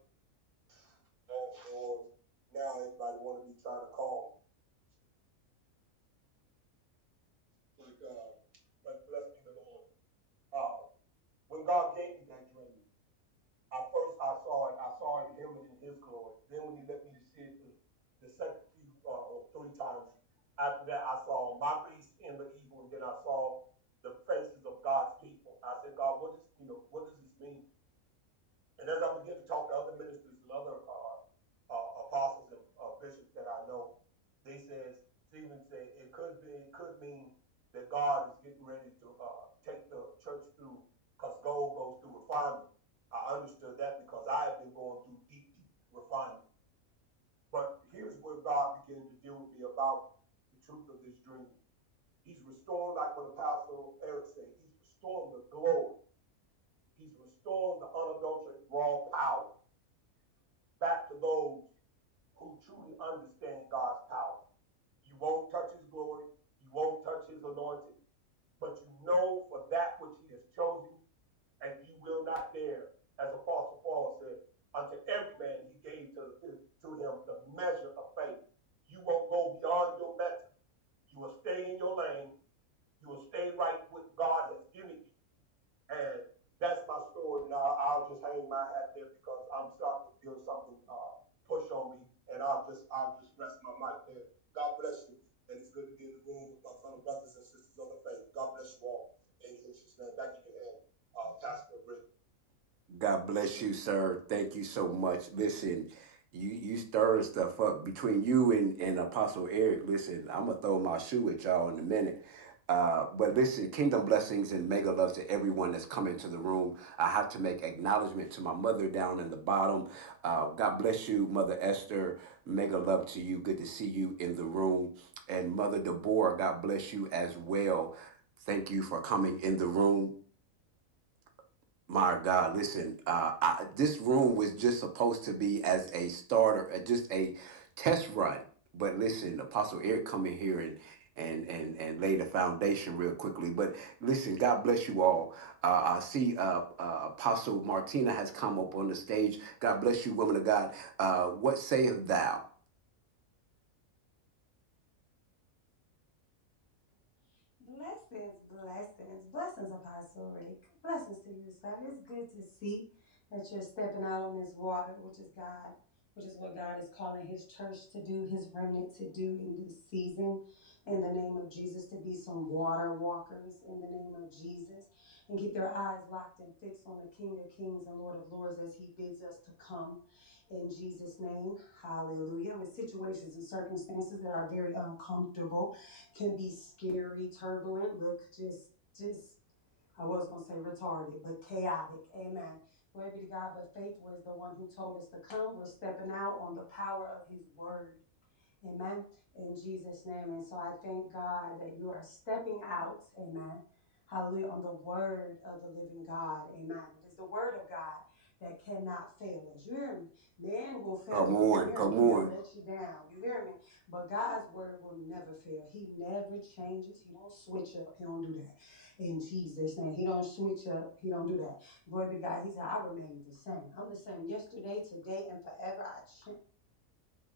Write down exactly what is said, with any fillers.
or now everybody want to be trying to call. Like, uh, but bless me the Lord. Uh, when God gave me that dream, at first I saw it, I saw it him in his glory. Then when he let me see it the, the second few, uh, or three times, after that I saw my face in the evil, and then I saw the faces of God's people. I said, God, what is, you know, what does this mean? And as I began to talk to other ministers and other uh, uh, apostles and uh, bishops that I know, they says, Stephen said, it could be, it could mean that God is getting ready to uh, take the church through, because gold goes through refinement. I understood that because I have been going through deep, deep refinement. But here's where God began to deal with me about the truth of this dream. He's restoring, like what Apostle Eric said, he's restoring the glory. He's restoring the unadulterated raw power back to those who truly understand God's power. You won't touch his glory. You won't touch his anointing. But you know for that which he has chosen, and you will not dare, as Apostle Paul said, unto every man he gave to, to him the measure of faith. You won't go beyond your measure. You will stay in your lane. You will stay right with God has given you. And that's my story. Now I'll just hang my hat there because I'm starting to feel something uh, push on me, and I'll just I'll just rest my mic there. God bless you, and it's good to be in the room with my fellow brothers and sisters of the faith. God bless you all. In Jesus' name, back in your hand, uh, Pastor Rick. God bless you, sir. Thank you so much. Listen, you you stirring stuff up between you and, and Apostle Eric. Listen, I'm gonna throw my shoe at y'all in a minute. Uh, but listen, kingdom blessings and mega love to everyone that's come into the room. I have to make acknowledgement to my mother down in the bottom. Uh, God bless you, Mother Esther. Mega love to you. Good to see you in the room. And Mother Deborah, God bless you as well. Thank you for coming in the room. My God, listen, uh, I, this room was just supposed to be as a starter, uh, just a test run. But listen, Apostle Eric come in here and and and and lay the foundation real quickly. But listen, God bless you all. Uh, I see uh, uh, Apostle Martina has come up on the stage. God bless you, woman of God. Uh, what sayest thou? Blessings, blessings, blessings, Apostle Rick. Blessings to you, sir. It's good to see that you're stepping out on this water, which is God, which is what God is calling his church to do, his remnant to do in this season. In the name of Jesus, to be some water walkers in the name of Jesus, and keep their eyes locked and fixed on the King of Kings and Lord of Lords as he bids us to come in Jesus' name. Hallelujah. With situations and circumstances that are very uncomfortable, can be scary, turbulent, look just, just, I was going to say retarded, but chaotic. Amen. Glory be to God, but faith was the one who told us to come. We're stepping out on the power of his word. Amen. In Jesus' name. And so I thank God that you are stepping out. Amen. Hallelujah. On the word of the living God. Amen. It is the word of God that cannot fail us. You hear me? Man will fail. Come on, come on. Let you down. You hear me? But God's word will never fail. He never changes. He don't switch up. He don't do that. In Jesus' name. He don't switch up. He don't do that. Glory to God. He said, I remain the same. I'm the same yesterday, today, and forever. I change.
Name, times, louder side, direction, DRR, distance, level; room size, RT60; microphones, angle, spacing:
voice 1, 1.3-2.0 2.5-4.3 7.8-8.3 8.8-9.8 10.5-10.8 11.5-12.8 13.7-17.7 18.4-18.5 19.0-20.0 20.6-23.5 24.3-24.4 24.8-26.3 26.6-27.0 27.4-27.6 28.8-31.2 31.7-33.8 34.4-34.9 35.3-37.3 37.7-40.8 41.2-42.6 43.1-45.4 45.9-46.4 47.5-47.7 47.9-50.0 50.7-51.5 52.2-54.5 55.0-55.9 57.0-59.5 60.8-61.6 62.4-64.3 65.1-66.2 66.6-67.8 68.6-70.9 71.6-72.8 73.2-74.3 74.7-76.5 76.8-77.9 78.2-78.3 78.9-80.3 81.1-82.3 83.0-84.9 85.9-86.2 86.6-89.9 90.2-91.1 91.5-91.9 92.3-93.1 93.4-94.2 94.5-95.0 95.5-97.3 97.8-99.0 99.4-99.7 100.0-100.7 101.1-102.0, right 3 dB, 90° right, 0 dB, 1.7 m, -38 dB
voice 2, 102.9-106.1 106.3-124.9 125.3-128.1 128.5-130.1 131.9-138.4 138.7-152.4 211.1-212.3, right 6 dB, 65° right, 5 dB, 1.0 m, -31 dB
voice 3, 157.6-160.5 160.8-162.8 163.3-165.7 166.2-188.6 188.9-189.2 189.9-192.6 192.9-197.9 198.6-199.0 199.3-203.6 204.1-226.3, left 1 dB, 80° left, -3 dB, 2.0 m, -39 dB
5.5 x 2.9 x 2.4 m, 0.42 s
omnidirectional pair, 1.5 m